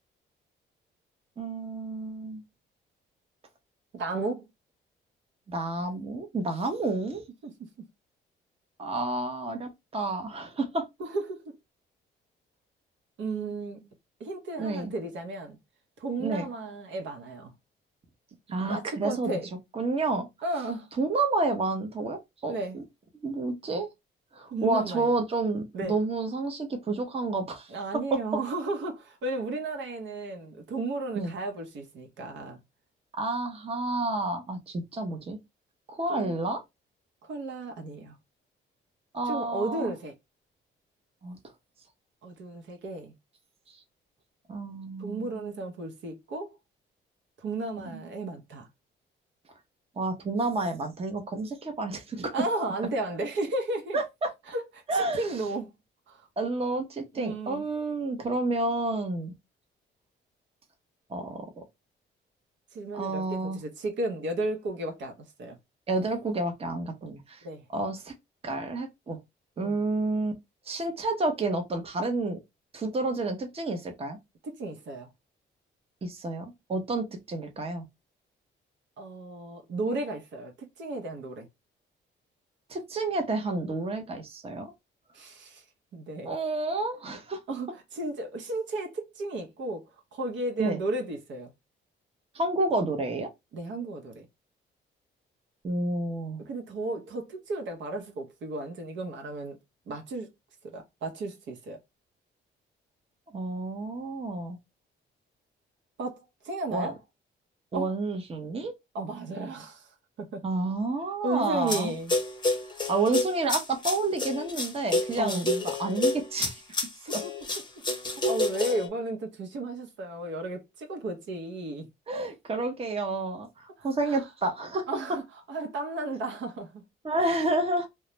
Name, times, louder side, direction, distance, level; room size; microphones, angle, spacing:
voice 1, 1.4-2.4 5.5-7.2 8.8-10.8 14.6-14.9 16.2-16.4 18.5-19.3 19.7-20.3 21.0-22.8 23.2-23.9 24.3-27.7 28.1-28.2 31.1-31.3 33.2-35.4 35.9-36.6 39.1-39.9 41.2-41.4 44.5-45.5 47.8-48.0 50.0-52.3 53.9-54.3 54.9-55.4 56.4-59.3 61.1-61.5 62.9-63.6 65.9-67.4 67.7-68.1 68.4-69.2 69.6-70.3 70.7-72.4 72.7-74.2 76.0-77.9 82.7-84.7 86.2-87.4 90.6-90.8 92.3-93.3 95.6-96.5 103.3-104.6 106.7-106.9 107.7-108.7 110.4-111.9 112.9-116.6 122.1-124.9 127.0-127.9, right 2 dB, 30° right, 0.7 m, -30 dB
voice 2, 3.9-4.4 7.4-7.5 11.0-11.5 13.2-13.9 14.2-15.6 16.0-17.5 18.6-19.5 20.4-20.9 22.5-22.8 24.5-25.1 25.7-25.9 27.7-32.6 36.1-36.3 37.2-38.2 39.3-40.1 42.2-43.1 45.0-46.6 47.4-48.7 52.3-54.0 54.5-54.6 54.9-55.7 56.1-56.3 57.1-57.6 62.7-65.1 65.4-65.6 67.4-67.6 69.6-69.8 74.4-75.1 79.0-81.5 85.1-85.6 85.9-86.3 87.5-89.8 90.1-91.5 93.5-94.3 96.4-99.6 99.9-100.3 100.6-101.8 106.0-106.9 107.7-107.9 108.9-109.9 110.2-110.4 111.2-112.1 115.1-115.5 117.2-117.3 118.2-121.9 123.8-124.3 124.9-125.2 125.5-126.8, right 2 dB, 70° right, 0.8 m, -34 dB
sound 1, 111.7-111.8 112.1-118.9, left 2 dB, 20° left, 0.7 m, -29 dB
2.2 x 2.1 x 2.9 m
cardioid pair, 90°, 20 cm